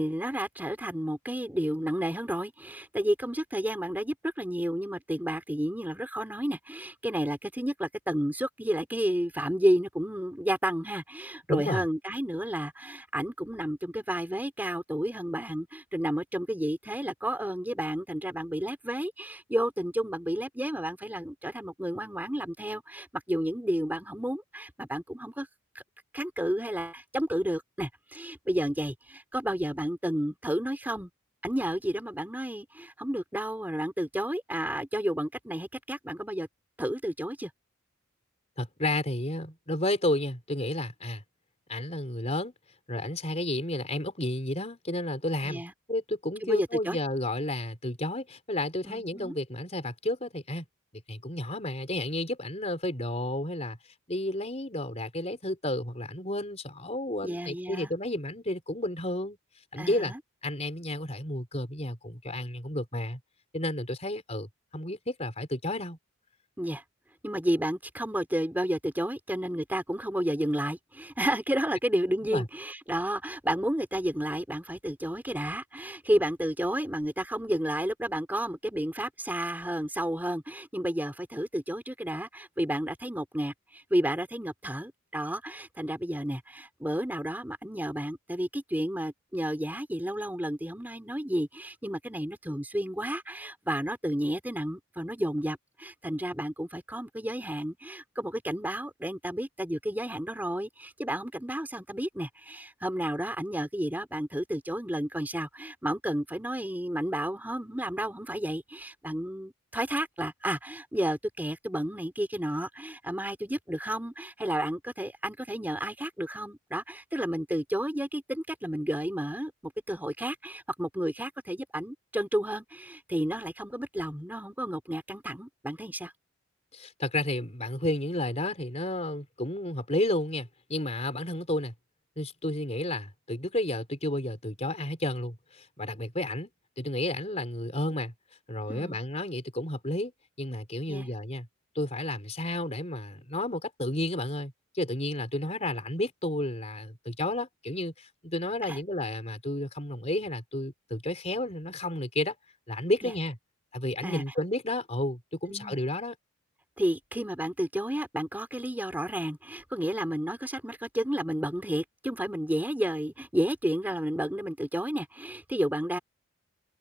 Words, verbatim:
nó đã trở thành một cái điều nặng nề hơn rồi. Tại vì công sức thời gian bạn đã giúp rất là nhiều, nhưng mà tiền bạc thì dĩ nhiên là rất khó nói nè. Cái này là cái thứ nhất là cái tần suất với lại cái phạm vi nó cũng gia tăng ha. Rồi Đúng rồi. hơn cái nữa là ảnh cũng nằm trong cái vai vế cao tuổi hơn bạn, rồi nằm ở trong cái vị thế là có ơn với bạn, thành ra bạn bị lép vế. Vô tình chung bạn bị lép vế mà bạn phải là trở thành một người ngoan ngoãn làm theo, mặc dù những điều bạn không muốn mà bạn cũng không có kh kháng cự hay là chống cự được nè. Bây giờ vầy, có bao giờ bạn từng thử nói không? Ảnh nhờ gì đó mà bạn nói không được đâu, rồi bạn từ chối, à, cho dù bằng cách này hay cách khác, bạn có bao giờ thử từ chối chưa? Thật ra thì á, đối với tôi nha, tôi nghĩ là, à, ảnh là người lớn, rồi ảnh sai cái gì giống như là em út gì vậy đó, cho nên là tôi làm, Yeah, chứ tui cũng chưa bao chưa giờ có từ bao chối. giờ, gọi là, từ chối. Với lại tôi thấy Ừm những công hứm, việc mà ảnh sai vặt trước á thì, à, việc này cũng nhỏ mà, chẳng hạn như giúp ảnh, ơ, phơi đồ hay là đi lấy đồ đạc, đi lấy thư từ hoặc là ảnh quên sổ, quên yeah, này kia thì yeah, tôi lấy giùm ảnh thì cũng bình thường. Thậm à chí là há, anh em với nhau có thể mua cơm với nhau cùng cho ăn nha cũng được mà, cho nên là tôi thấy, ừ, hông nhất thiết là phải từ chối đâu. yeah. Nhưng mà vì bạn không bao giờ bao giờ từ chối, cho nên người ta cũng không bao giờ dừng lại. Cái đó là cái điều đương Đúng rồi, nhiên. Đó, bạn muốn người ta dừng lại, bạn phải từ chối cái đã. Khi bạn từ chối mà người ta không dừng lại, lúc đó bạn có một cái biện pháp xa hơn, sâu hơn, nhưng bây giờ phải thử từ chối trước cái đã, vì bạn đã thấy ngột ngạt, vì bạn đã thấy ngộp thở. Đó, thành ra bây giờ nè, bữa nào đó mà ảnh nhờ bạn, tại vì cái chuyện mà nhờ vả gì lâu lâu một lần thì hổng nói nói gì, nhưng mà cái này nó thường xuyên quá và nó từ nhẹ tới nặng và nó dồn dập, thành ra bạn cũng phải có một cái giới hạn, có một cái cảnh báo để người ta biết ta vượt cái giới hạn đó rồi, chứ bạn hổng cảnh báo sao người ta biết nè. Hôm nào đó ảnh nhờ cái gì đó, bạn thử từ chối một lần coi sao, mà hổng cần phải nói mạnh bạo: "Hông, hổng làm đâu", hổng phải vậy. Bạn thoái thác là "À, giờ tui kẹt, tui bận này kia kia nọ, à, mai tui giúp được không?" Hay là bạn có thể "Anh có thể nhờ ai khác được không?" Đó, tức là mình từ chối với cái tính cách là mình gợi mở một cái cơ hội khác, hoặc một người khác có thể giúp ảnh trơn tru hơn, thì nó lại không có mích lòng, nó hổng có ngột ngạt, căng thẳng. Bạn thấy sao? thật ra thì bạn khuyên những lời đó thì nó cũng hợp lý luôn nha, nhưng mà bản thân của tôi nè, tôi tui suy nghĩ là từ trước tới giờ tôi chưa bao giờ từ chối ai hết trơn luôn, và đặc biệt với ảnh, thì tôi nghĩ là ảnh là người ơn mà. Rồi á, Ừm, bạn nói vậy thì cũng hợp lý, nhưng mà, kiểu như, yeah, giờ nha, tôi phải làm sao để mà nói một cách tự nhiên á bạn ơi, chứ tự nhiên là tôi nói ra là ảnh biết tôi là từ chối đó. Kiểu như, tôi nói ra à, những cái lời mà tôi không đồng ý hay là tôi từ chối khéo, nói không này kia đó, là ảnh biết đó yeah, nha, tại vì ảnh à, nhìn tôi ảnh biết đó, ừ, tôi cũng sợ ừm. điều đó đó. Thì khi mà bạn từ chối á, bạn có cái lý do rõ ràng, có nghĩa là mình nói có sách mách có chứng là mình bận thiệt, chứ hông phải mình vẽ vời vẽ chuyện ra là mình bận để mình từ chối nè. Thí dụ bạn đang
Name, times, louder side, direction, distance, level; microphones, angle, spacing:
voice 1, 0.0-25.5 26.1-31.1 31.4-36.5 36.8-37.5 45.4-45.7 46.4-47.0 48.8-49.4 57.2-57.9 59.8-60.2 66.6-66.8 67.2-126.1 138.7-139.0 140.9-141.1 148.7-148.8 153.0-153.1 154.0-154.2 155.5-155.8 156.8-166.0, equal, 10° right, 3.6 m, -31 dB
voice 2, 11.5-11.8 38.6-41.2 41.7-42.5 42.9-45.6 45.9-50.6 51.1-53.8 54.1-59.4 59.7-60.1 60.4-63.2 63.5-66.0 72.3-72.5 126.7-131.7 132.2-136.5 136.8-138.1 138.5-140.1 140.4-141.5 141.7-152.3 152.7-153.4 153.7-156.1, left 1 dB, 30° left, 4.7 m, -31 dB
head